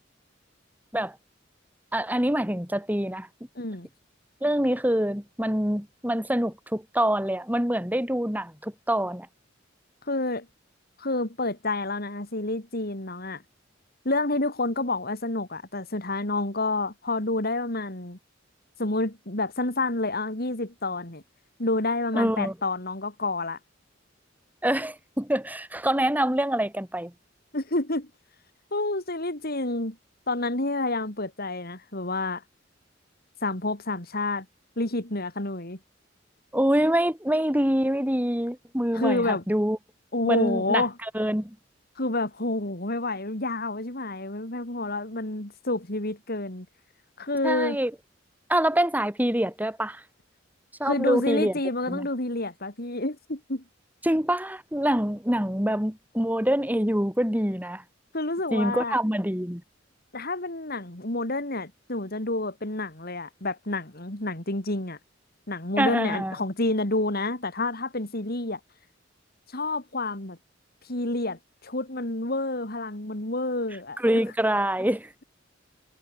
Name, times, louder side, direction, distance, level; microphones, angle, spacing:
voice 1, 1.9-3.3 4.4-9.3 22.1-22.5 24.6-27.1 36.5-39.8 40.2-41.6 47.4-47.9 48.5-50.0 50.8-51.5 51.9-52.1 54.0-57.8 58.5-59.6 65.8-66.3 74.0-75.2, right 1 dB, 10° right, 7.3 m, -25 dB
voice 2, 3.6-3.9 10.1-10.5 11.0-13.4 14.0-18.2 18.8-21.2 21.6-23.6 27.5-28.1 28.7-30.0 30.3-32.4 33.4-34.5 34.8-35.8 38.9-39.4 40.1-40.9 42.0-46.7 47.2-47.8 50.9-53.6 58.1-59.0 60.1-65.0 65.5-68.6 69.5-70.4 70.9-74.0, left 2 dB, 55° left, 4.1 m, -29 dB
head